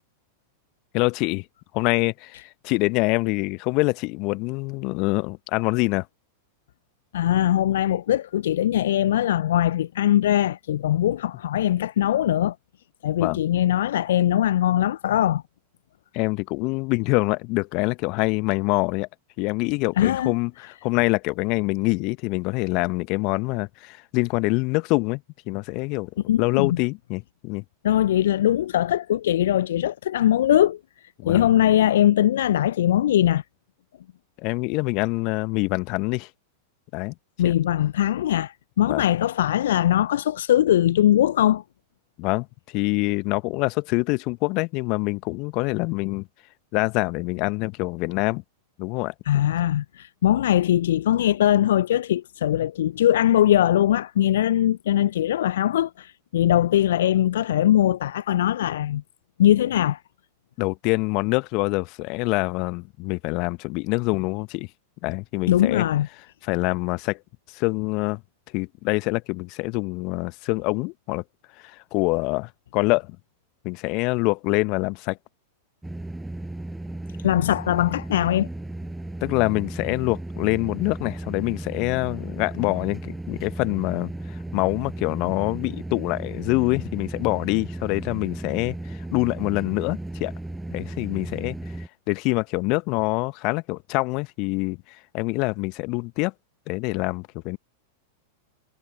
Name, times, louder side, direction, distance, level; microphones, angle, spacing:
voice 1, 0.9-1.4 1.7-6.1 13.2-13.4 16.1-19.1 19.4-25.2 25.5-26.1 26.4-27.6 31.2-31.5 34.4-36.3 36.9-37.1 37.4-37.5 38.8-39.0 42.2-42.5 42.7-46.3 46.7-48.4 48.8-49.1 60.6-64.7 65.0-65.9 66.4-67.2 67.5-68.2 68.5-71.2 71.6-73.2 73.6-75.2 79.2-84.1 84.5-90.3 90.7-91.5 92.1-94.8 95.1-96.3 96.7-97.6, left 27 dB, 45° left, 1.0 m, -25 dB
voice 2, 7.1-12.5 13.0-15.4 20.0-20.3 26.3-26.8 27.8-30.8 31.2-33.4 37.4-41.6 49.3-59.0 59.4-60.0 65.5-66.1 77.2-78.5, left 12 dB, 65° left, 0.6 m, -21 dB
sound 1, 75.8-91.9, right 1 dB, 5° right, 5.5 m, -35 dB
figure-of-eight pair, 90°, 0 cm